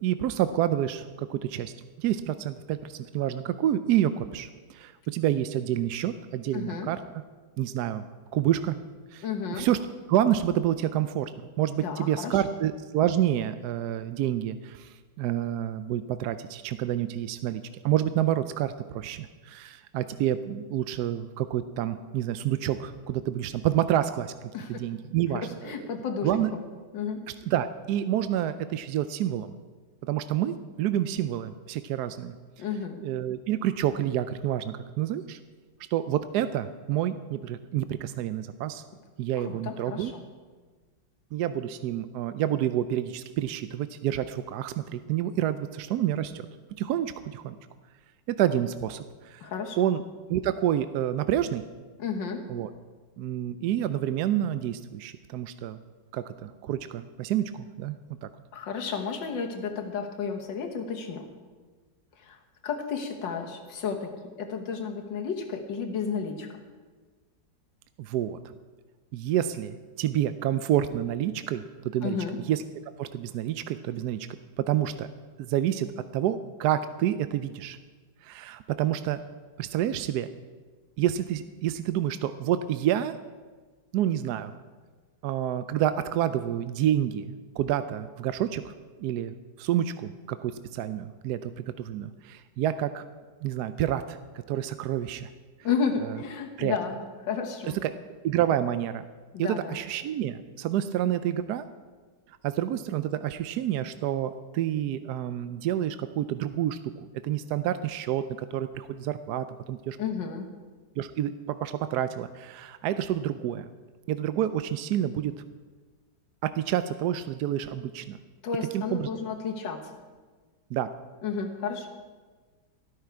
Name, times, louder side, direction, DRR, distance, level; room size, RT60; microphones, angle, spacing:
voice 1, 0.0-7.0 7.6-8.0 8.3-8.8 9.1-9.8 10.1-11.3 11.6-24.3 24.7-25.9 26.2-26.5 27.5-29.5 30.0-32.4 33.0-35.4 35.9-38.8 39.2-40.1 41.3-46.5 46.8-47.6 48.3-49.4 49.8-50.0 50.3-51.6 52.5-52.7 53.2-55.8 56.1-57.9 58.2-58.3 68.0-68.4 69.1-72.2 72.5-72.6 73.0-74.3 74.6-75.1 75.4-77.8 78.2-79.2 79.6-80.3 81.0-83.1 83.9-84.5 85.2-88.7 89.0-93.0 93.4-95.3 96.0-96.1 96.6-96.8 97.8-97.9 98.2-99.0 99.4-101.6 102.4-110.0 111.0-113.7 114.1-115.3 116.4-118.2 118.7-119.1 120.7-120.9, right 11 dB, 75° right, 11 dB, 1.0 m, -28 dB
voice 2, 6.5-6.9 9.2-9.7 11.8-12.4 24.5-24.9 25.3-26.6 26.9-27.2 32.6-33.0 39.4-40.2 49.4-49.9 52.0-52.5 58.5-61.3 62.2-62.4 62.6-66.5 72.0-72.4 95.6-97.8 99.3-99.8 110.0-110.5 118.4-119.9 121.2-121.9, left 6 dB, 85° left, 4 dB, 2.0 m, -32 dB
13.0 x 12.5 x 4.6 m, 1.4 s
omnidirectional pair, 2.0 m